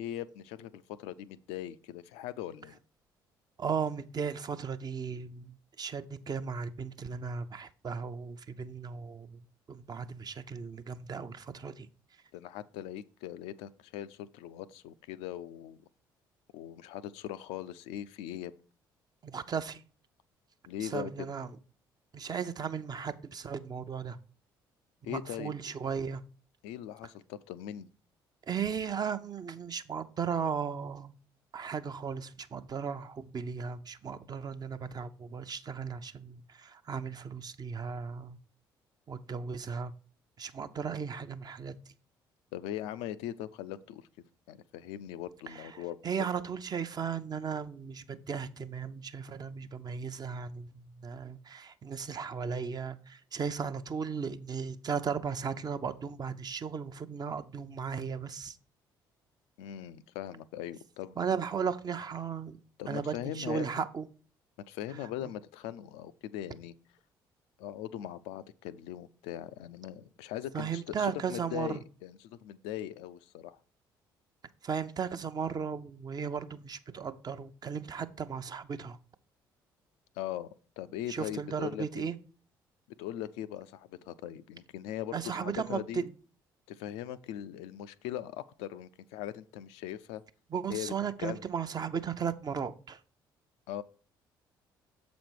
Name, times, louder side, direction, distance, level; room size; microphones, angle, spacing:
voice 1, 0.0-2.8 12.3-15.8 16.5-18.5 20.7-21.3 25.0-25.5 26.6-27.9 42.5-44.1 44.5-46.0 59.6-61.2 62.8-63.8 64.7-66.7 67.6-73.6 80.2-80.5 80.8-82.1 83.0-86.1 86.7-90.2 90.7-91.4 93.7-93.8, left 12 dB, 70° left, 0.4 m, -40 dB
voice 2, 3.6-11.9 19.2-19.8 20.8-21.6 22.1-24.2 25.0-26.2 28.4-31.1 31.5-38.4 39.1-39.9 40.4-41.8 45.5-58.6 61.2-62.6 62.9-64.1 64.9-65.1 70.5-71.8 74.6-79.0 81.1-82.1 85.1-86.1 90.5-93.0, right 6 dB, 35° right, 0.6 m, -36 dB
7.2 x 5.2 x 4.5 m
figure-of-eight pair, 50°, 11 cm